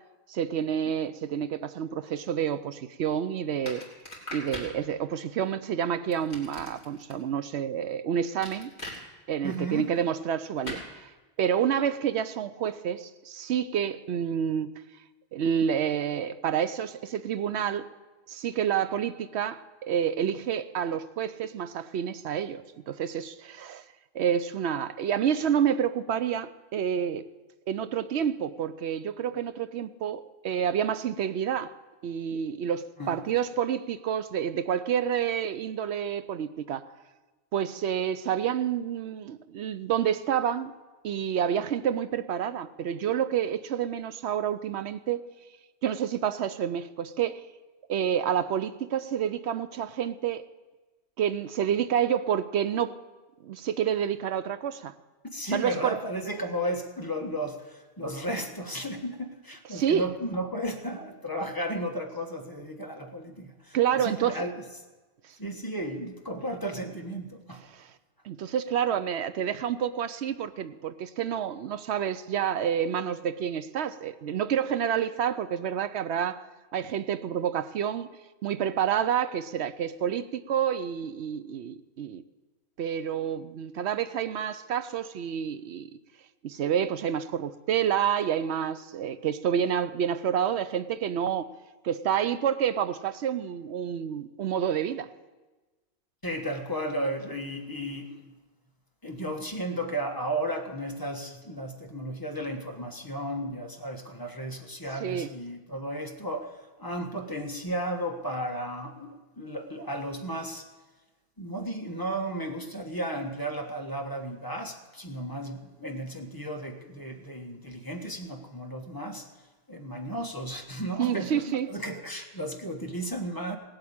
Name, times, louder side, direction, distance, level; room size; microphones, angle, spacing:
voice 1, 0.3-3.8 4.3-8.7 9.3-11.1 11.4-14.7 15.3-17.8 18.3-23.8 24.1-27.2 27.7-31.7 32.0-36.8 37.5-40.7 41.0-45.2 45.8-47.4 47.9-50.4 51.2-52.9 53.4-54.9 55.5-56.0 59.7-60.1 63.7-64.4 67.7-67.9 68.2-76.4 76.7-78.1 78.4-82.2 82.8-85.9 86.4-91.5 91.8-95.1 105.0-105.3 121.0-121.7, right 9 dB, 80° right, 0.9 m, -28 dB
sound 1, 3.7-4.7 6.1-7.1 8.4-9.0 10.6-10.9, left 1 dB, 40° left, 3.3 m, -39 dB
voice 2, 9.4-9.9 33.0-33.2 55.2-64.5 65.4-67.6 96.2-98.2 99.0-110.7 111.4-119.3 119.7-123.6, right 1 dB, 20° left, 1.3 m, -34 dB
18.0 x 8.0 x 8.6 m
omnidirectional pair, 1.1 m